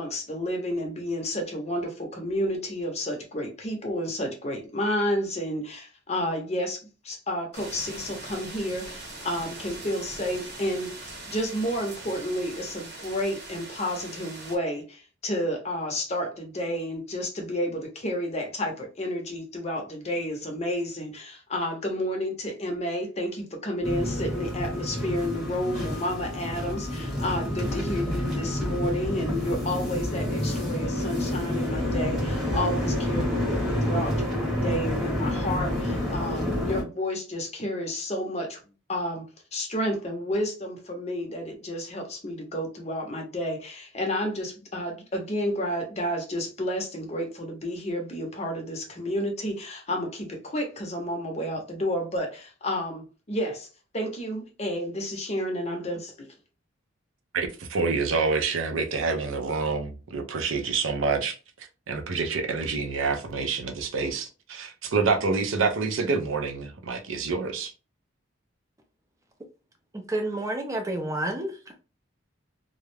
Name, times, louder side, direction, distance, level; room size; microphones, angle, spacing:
voice 1, 0.0-6.8 7.0-38.6 38.9-39.2 39.5-53.7 53.9-56.3, equal, 30° left, 0.6 m, -31 dB
sound 1, 7.5-14.6, right 2 dB, 55° right, 0.8 m, -41 dB
sound 2, 23.8-36.8, left 1 dB, ahead, 0.8 m, -28 dB
voice 2, 57.3-61.4 61.9-67.7, right 4 dB, 80° right, 0.5 m, -27 dB
voice 3, 69.9-71.8, right 1 dB, 15° right, 0.4 m, -30 dB
2.3 x 2.0 x 3.1 m
head